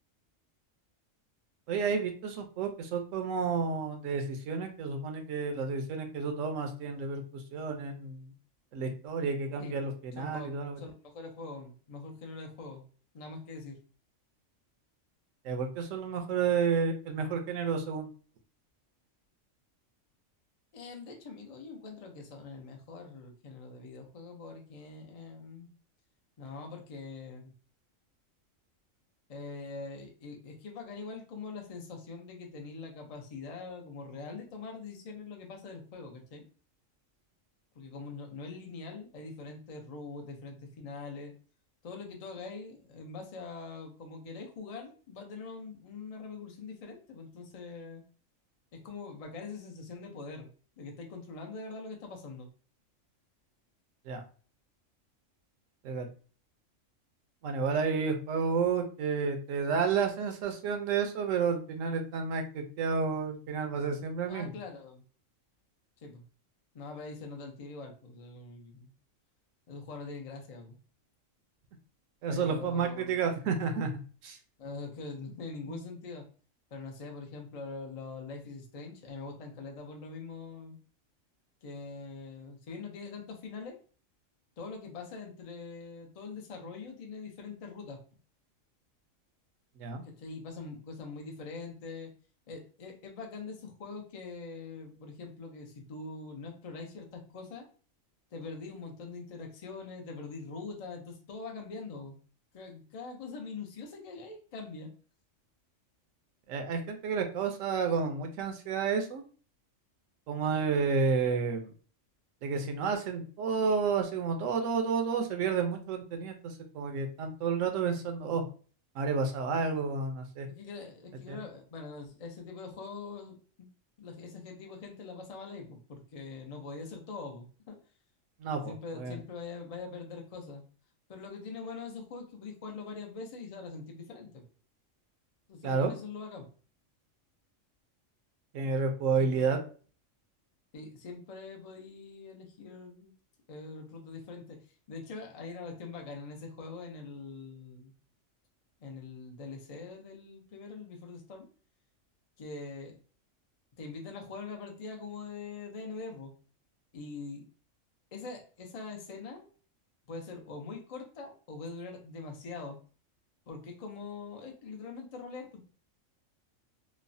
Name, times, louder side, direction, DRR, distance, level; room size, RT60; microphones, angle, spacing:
voice 1, 1.7-8.3 8.7-10.8 15.4-18.1 54.1-54.2 55.8-56.1 57.4-64.5 72.2-73.9 74.2-74.4 75.7-75.8 89.8-90.0 106.5-109.2 110.3-111.7 112.4-118.4 118.9-120.5 121.3-121.4 128.4-129.2 135.6-135.9 138.5-139.6, right 5 dB, 75° right, 5 dB, 0.9 m, -31 dB
voice 2, 10.2-12.8 13.1-13.8 20.7-25.7 26.4-27.5 29.3-36.4 37.7-41.3 41.8-48.0 48.7-50.5 50.8-52.5 64.3-65.0 66.0-66.2 66.7-68.9 69.7-70.7 72.3-73.2 74.6-76.3 76.7-80.8 81.6-83.8 84.6-88.0 90.0-92.1 92.5-97.7 98.3-102.2 102.5-104.9 120.5-123.7 124.0-127.8 128.7-130.6 131.1-134.4 135.5-136.5 139.2-139.6 140.7-143.1 143.5-144.6 144.9-147.9 148.8-151.5 152.4-153.0 153.8-156.3 156.9-157.4 158.1-159.4 160.1-162.8 163.5-165.6, left 4 dB, 60° left, 2 dB, 0.3 m, -43 dB
3.1 x 2.0 x 2.5 m, 0.40 s
omnidirectional pair, 1.4 m